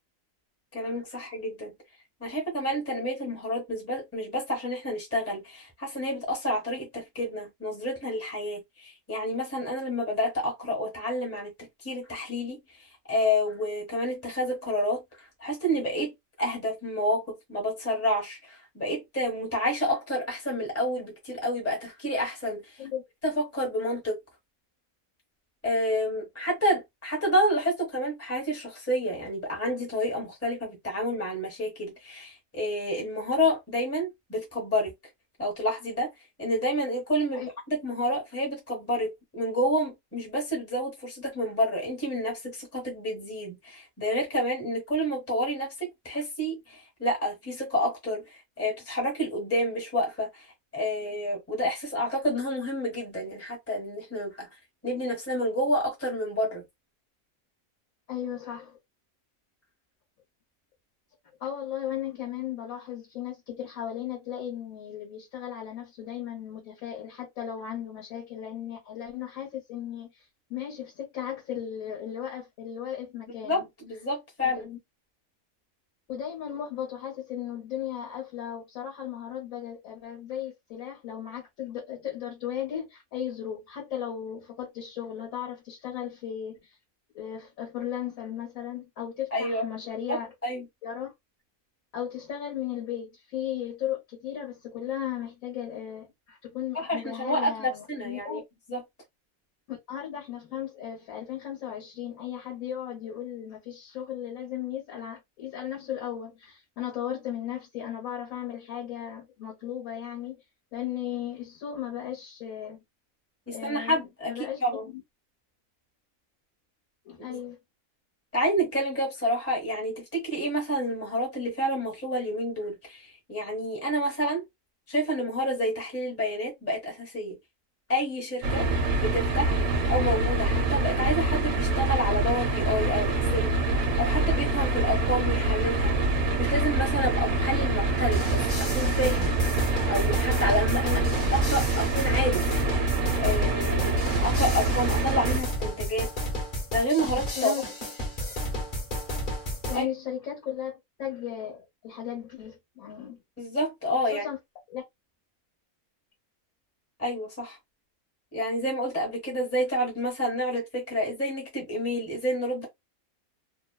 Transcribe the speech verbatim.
كلامك صح جدا. انا شايفه كمان تنميه المهارات مش بس مش بس عشان احنا نشتغل. حاسه ان هي بتاثر على طريقه تفكيرنا، نظرتنا للحياه. يعني مثلا انا لما بدات اقرا واتعلم عن التفكير التحليلي آه وكمان اتخاذ القرارات، لاحظت اني بقيت اهدى في المواقف، ما بتسرعش. بقيت متعايشه اكتر، احسن من الاول بكتير قوي. بقى تفكيري احسن، بقيت افكر بمنطق. آم، حتى حتى ده أنا لاحظته كمان في حياتي الشخصية. يعني بقى عندي طريقة مختلفة في التعامل مع المشاكل. آه، المهارة دايما بتكبرك، لو تلاحظي ده، ان دايما كل ما بيبقى عندك مهارة فهي بتكبرك من جوه، مش بس بتزود فرصتك من بره، انتي من نفسك ثقتك بتزيد. ده غير كمان ان كل ما بتطوري نفسك تحسي لا في ثقة اكتر. آه، بتتحركي لقدام مش واقفة. آه، وده احساس اعتقد ان هو مهم جدا، يعني حتى ان احنا نبقى نبني نفسنا من جوه اكتر من بره. ايوه صح. اه والله، وانا كمان بلاحظ في ناس كتير حوالينا تلاقي ان اللي بيشتغل على نفسه دايما متفائل حتى لو عنده مشاكل، لان لانه حاسس ان ماشي في سكة عكس اللي اللي واقف اللي واقف مكانه. بالظبط بالظبط فعلا. ودايما محبط وحاسس انه الدنيا قافلة. وبصراحة المهارات بقت بقت زي السلاح، لو معاك تقدر, تقدر تواجه اي ظروف. حتى لو فقدت الشغل هتعرف تشتغل في في فريلانسر مثلا، او تفتح ايوه مشاريع بالظبط ايوه. صغيرة، او تشتغل من البيت. في طرق كتيرة بس كلها محتاجة آه، تكون صح، احنا مش هنوقف مجهزة نفسنا يعني، بالظبط. النهاردة احنا في خمس آه، في ألفين وخمسة وعشرين. أي حد يقعد يقول مفيش شغل لازم يسأل ع- يسأل نفسه الأول: أنا طورت من نفسي؟ أنا بعرف أعمل حاجة مطلوبة يعني؟ لأن السوق ما بقاش يستنى آه، حد ما اكيد بقاش طبعا. أيوه. تعالي نتكلم كده بصراحة. يعني تفتكري ايه مثلا المهارات اللي فعلا مطلوبة اليومين دول؟ يعني انا مثلا شايفة ان مهارة زي تحليل البيانات بقت اساسية. اي شركة بتفتح او موجودة حتى بقت عايزة حد بيشتغل على باور بي اي او اكسل، او حتى بيفهم في الارقام ويحللها. مش لازم مثلا ابقى محلل محترف، بس اكون فاهم، او حتى على الاقل اقرا اكون عارف. آه، اقرا ارقام اطلع منها استنتاجات. ده غير مهارات يعني التواصل. يعني الشركات كلها بتحتاج الحاجات دي يعني، بالظبط اه يعني. خصوصا في ايوه صح. يعني زي ما قلت قبل كده، ازاي تعرض مثلا نعرض فكرة، ازاي نكتب ايميل، ازاي نرد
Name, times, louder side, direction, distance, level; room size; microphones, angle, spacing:
voice 1, 0.7-1.7 2.2-12.6 13.1-15.0 15.4-16.1 16.4-22.6 23.2-24.2 25.6-34.9 35.4-36.1 36.4-37.4 37.8-48.2 48.6-50.5 50.7-54.5 54.8-56.6 73.4-74.7 89.3-89.7 90.1-90.2 90.4-90.7 96.7-98.4 98.7-98.8 113.5-114.3 114.6-114.9 117.3-117.4 118.3-124.4 124.9-127.4 127.9-128.7 129.0-129.6 129.9-133.5 134.0-135.9 136.4-139.3 139.6-140.9 141.3-142.4 143.2-146.1 146.7-147.5 149.7-149.8 153.4-154.3 157.0-157.6 158.3-162.6, equal, 10° left, 0.8 m, -29 dB
voice 2, 58.1-58.8 61.2-73.6 74.4-74.8 76.1-86.8 87.1-90.3 90.8-91.1 91.9-98.4 99.7-110.4 110.7-112.8 113.5-114.0 114.3-114.6 117.0-117.6 140.8-141.1 147.4-147.7 149.7-153.2 154.1-154.4 154.7-154.8, left 10 dB, 65° left, 1.2 m, -36 dB
sound 1, 128.4-145.4, right 2 dB, 65° right, 1.1 m, -25 dB
sound 2, 138.1-149.8, left 1 dB, 40° left, 1.0 m, -33 dB
2.9 x 2.0 x 2.2 m
omnidirectional pair, 1.6 m